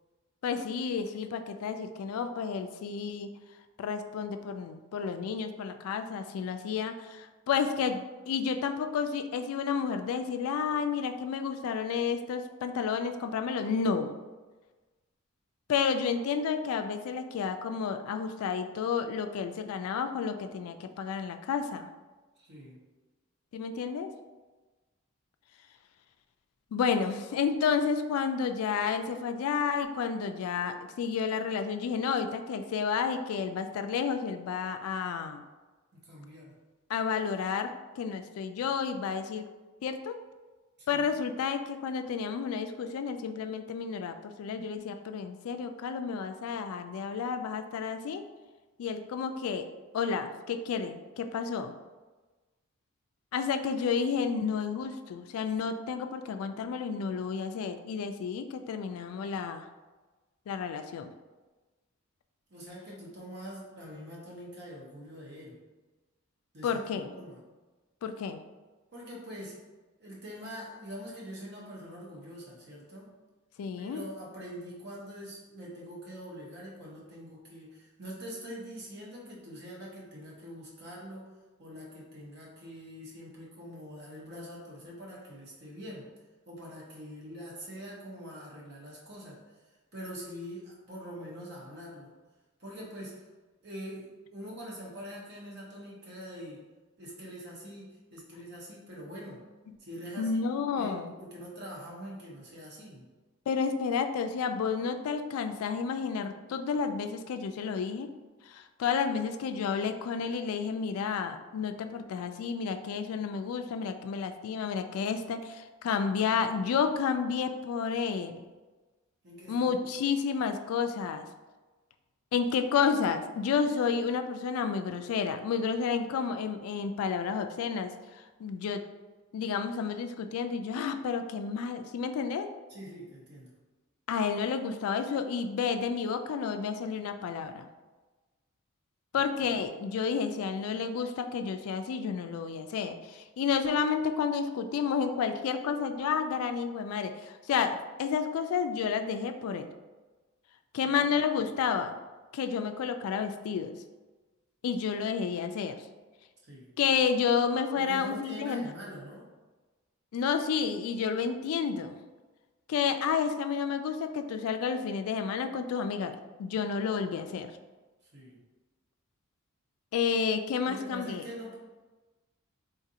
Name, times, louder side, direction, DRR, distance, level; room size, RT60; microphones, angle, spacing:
voice 1, 0.4-3.3 3.8-14.2 15.7-21.9 23.5-24.1 26.7-35.4 36.9-39.4 39.8-40.2 40.9-48.2 48.8-49.7 49.9-51.7 53.3-59.6 60.5-61.1 66.6-67.1 68.0-68.4 73.6-74.0 100.2-101.1 103.5-108.1 108.5-118.4 119.5-121.3 122.3-127.9 128.4-128.8 129.3-132.5 134.1-137.7 139.1-149.7 150.7-151.9 152.3-153.8 154.6-155.8 156.8-158.7 160.1-162.0 162.7-167.5 169.9-171.2, left 6 dB, 85° left, 11 dB, 0.3 m, -31 dB
voice 2, 22.4-22.8 35.9-36.5 40.8-41.1 62.5-65.6 66.5-67.4 68.9-69.6 70.0-73.1 73.8-81.3 81.6-86.1 86.5-89.4 89.9-92.1 92.6-93.3 93.6-96.6 97.0-99.4 99.8-100.4 100.8-103.0 119.2-119.9 132.7-133.5 139.1-139.2 139.5-139.6 150.8-151.0 156.4-156.7 157.8-159.3 168.1-168.4 170.6-171.6, equal, 50° right, -4 dB, 0.9 m, -44 dB
3.8 x 2.5 x 2.7 m, 1.2 s
head